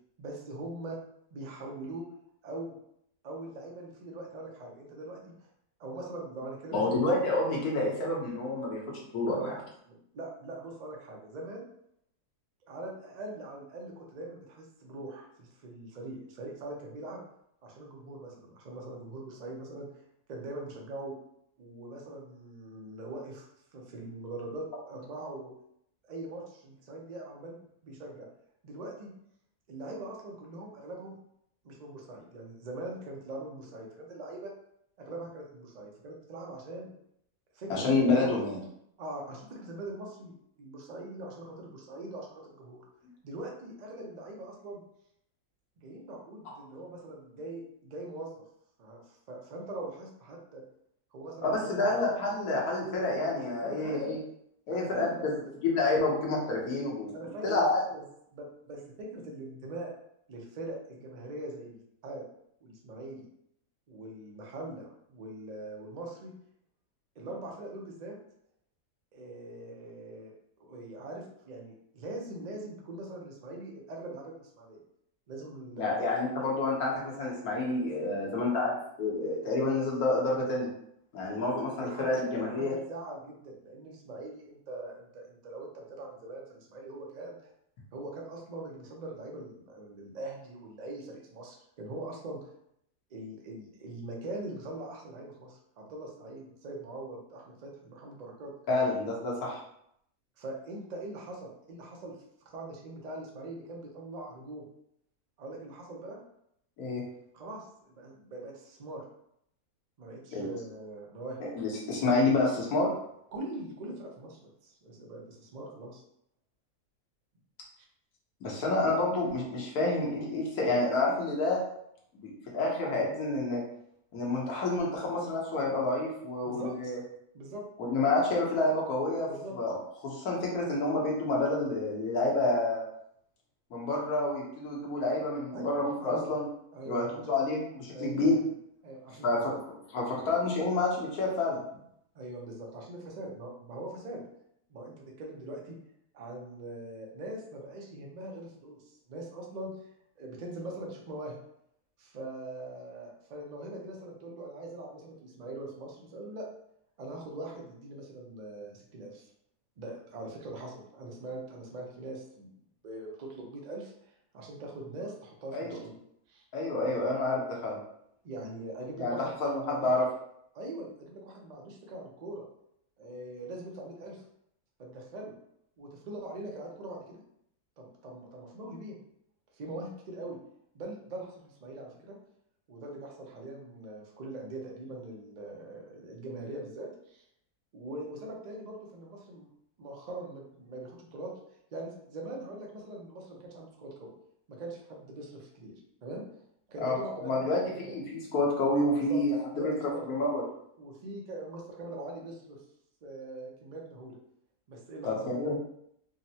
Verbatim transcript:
بس هم بيحولوه. او او اللعيبه اللي فيه دلوقتي، اقول لك حاجه، انت دلوقتي او مثلا لو هنتكلم هو زمان. دلوقتي اه كده ايه السبب ان هو ما بياخدش بطوله يعني؟ لا لا، بص اقول لك حاجه، زمان على الاقل على الاقل كنت دايما بتحس بروح في في الفريق الفريق فعلا كان بيلعب عشان الجمهور، مثلا عشان مثلا جمهور بورسعيد مثلا كان دايما بيشجعه، ومثلا واقف في المدرجات أربعة، أي ماتش تسعين دقيقة عمال بيشجع. دلوقتي اللعيبة أصلا كلهم أغلبهم مش من بورسعيد، يعني زمان كانت اللعيبة من بورسعيد، فكانت اللعيبة أغلبها كانت من بورسعيد، فكانت بتلعب عشان فكرة عشان بلدهم يعني. اه عشان فكره النادي المصري البورسعيدي، وعشان خاطر بورسعيد، وعشان خاطر الجمهور. دلوقتي اغلب اللعيبه اصلا جايين بعقود، اللي هو مثلا جاي جاي موظف. ف... ف... فانت لو لاحظت حتى، هو اه مثلا بس ده اغلب حل حل الفرق يعني انا ايه فاهم ايه ايه انا فرقه فاهم بت- بس بتجيب لعيبه وبتجيب محترفين انا فاهم وبتلعب بس عادي. بس ب- بس فكره الانتماء للفرق الجماهيريه زي الاتحاد والاسماعيلي والمحله وال... والمصري، الاربع فرق دول بالذات، آه، عارف يعني، لازم لازم بيكون مثلا الاسماعيلي اغلب اللعيبه من الاسماعيليه، لازم ال- يع- ال- يعني انت برضو انت عندك مثلا الاسماعيلي آه، زي ما انت عارف آه، تقريبا نزل در- درجه تانية. يعني معظم اصلا دي الفرق حاجه حاجه الجماهيريه. تزعل جدا، لان الاسماعيلي، انت انت انت لو انت متابع من زمان، فالاسماعيلي هو كان هو كان اصلا اللي بيصدر اللعيبه لل- للاهلي ولاي فريق في مصر، كان هو اصلا ال ال المكان اللي بيطلع احسن لعيبه في مصر، عبد الله السعيد، سيد معوض، احمد فتحي، محمد بركات. فعلا ده ده صح. فانت ايه اللي حصل ايه اللي حصل في قطاع الناشئين بتاع الاسماعيلي اللي كان بيطلع نجوم؟ اقول لك اللي حصل بقى، ايه خلاص بقت بقت استثمار، ما بقتش ال- آه، مواهب. الاسماعيلي بقى استثمار. كل كل الفرق في مصر بقت بقت استثمار خلاص. بس انا انا برضو مش مش فاهم ايه ال- ايه الس- يعني انا عارف ان ده ب- في الاخر هيؤدي ان ان ان المنتخب المنتخب مصر نفسه هيبقى ضعيف و- بالظبط وان بالظبط وان ما عادش هيبقى في لعيبه قويه بالظبط. في- خصوصا فكره ان هم بيدوا مبالغ ل- للعيبه من بره ويبتدوا يجيبوا لعيبه من بره ايوه مصر ايوه اصلا ايوه ويعتمدوا عليهم بشكل ايوه كبير. ايوه ف- عشان ف- الفساد. ف- فقطاع الناشئين ما عادش بيتشاف فعلا. ايوه بالظبط عشان الفساد، ما ما هو فساد. ما انت بتتكلم دلوقتي عن آه، ناس ما بقاش يهمها غير الفلوس، ناس اصلا بتنزل مثلا تشوف مواهب. ف... فالموهبه دي مثلا تقول له انا عايز العب مثلا في الاسماعيلي ولا في مصر، فيقول له لا، انا هاخد واحد يديني مثلا آه، ستين ألف. ده على فكره ده حصل، انا سمعت انا سمعت في ناس ب- بتطلب مئة ألف عشان تاخد ناس تحطها في ايوه الناشئين. ايوه ايوه انا عارف ده فعلا. يعني اجيب لك يعني ده واحد، حصل من حد اعرفه. ايوه اجيب لك واحد ما عندوش فكره عن الكوره، آه لازم يدفع مئة ألف، فتدخله وتفرضه علينا كلاعب كوره بعد كده. طب طب طب ما في موهوبين، في مواهب كتير قوي. ده ال- ده اللي حصل في الاسماعيلي على فكره، وده اللي بيحصل حاليا في كل الانديه تقريبا ال- الجماهيريه بالذات. و- وسبب تاني برضو في ان مصر مؤخرا ما ما بياخدش بطولات. يعني زمان اقول لك مثلا ان مصر ما كانش عنده سكواد قوي، ما كانش في حد بيصرف كتير، تمام، كان يا اه دوبك ما بقى دلوقتي في في سكواد قوي وفي بالظبط حد دلوقتي في بيصرف سكواد قوي، وبيمول. وفي ك- مستر كامل ابو علي بيصرف آه، كميات مهوله. بس ايه اللي طب حصل؟ جميل.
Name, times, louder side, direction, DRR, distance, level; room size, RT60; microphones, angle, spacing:
voice 1, 0.2-1.0 1.3-2.1 2.4-2.7 3.2-5.3 5.8-7.1 9.2-9.5 9.9-11.7 12.7-17.2 17.6-19.9 20.3-21.2 21.6-25.5 26.0-28.3 28.6-29.1 29.7-31.2 31.6-34.5 35.0-36.9 37.5-38.3 39.0-42.9 43.2-44.8 45.8-48.3 48.8-50.6 51.1-52.0 53.6-54.2 54.7-55.5 57.1-57.7 57.9-58.0 58.3-59.9 60.3-62.2 62.6-63.3 63.9-66.3 67.2-68.2 69.1-70.3 70.6-74.8 75.3-76.2 81.8-87.4 87.9-92.5 93.1-98.5 100.4-102.2 102.5-104.6 105.4-106.2 107.3-109.0 110.0-111.4 113.3-116.0 117.8-117.9 126.5-126.8 127.3-127.6 129.2-129.6 135.5-135.7 136.0-136.4 136.7-137.4 137.9-138.5 138.8-139.6 142.1-144.2 144.7-145.8 146.1-149.8 150.2-151.4 152.0-156.5 157.0-159.3 159.8-162.5 162.8-165.9 166.3-166.4 168.2-169.3 169.6-169.9 170.5-172.4 173.0-174.2 174.8-175.3 175.8-177.2 177.8-179.0 179.5-180.4 180.7-182.2 182.7-187.2 187.7-189.5 189.8-191.3 191.7-194.1 194.5-195.7 196.0-196.2 196.7-197.9 198.9-199.2 199.5-200.3 200.8-202.6 203.0-204.2 204.7-205.5, right 2 dB, 75° right, -1 dB, 0.4 m, -42 dB
voice 2, 6.7-8.8 9.1-9.6 37.7-38.6 51.4-54.2 54.7-55.3 55.6-57.1 57.4-57.8 75.8-80.7 81.1-82.8 98.7-99.6 106.8-107.0 110.3-110.5 111.4-112.9 118.4-121.6 122.1-123.6 124.1-127.0 127.8-129.3 129.5-129.7 130.0-132.8 133.7-136.5 136.9-138.4 139.2-139.4 139.9-141.6 165.5-165.8 166.5-167.8 169.0-170.1 196.8-196.9 197.2-200.4 205.0-205.5, left 2 dB, 75° left, -2 dB, 1.3 m, -29 dB
3.8 x 2.0 x 2.7 m, 0.72 s
omnidirectional pair, 1.6 m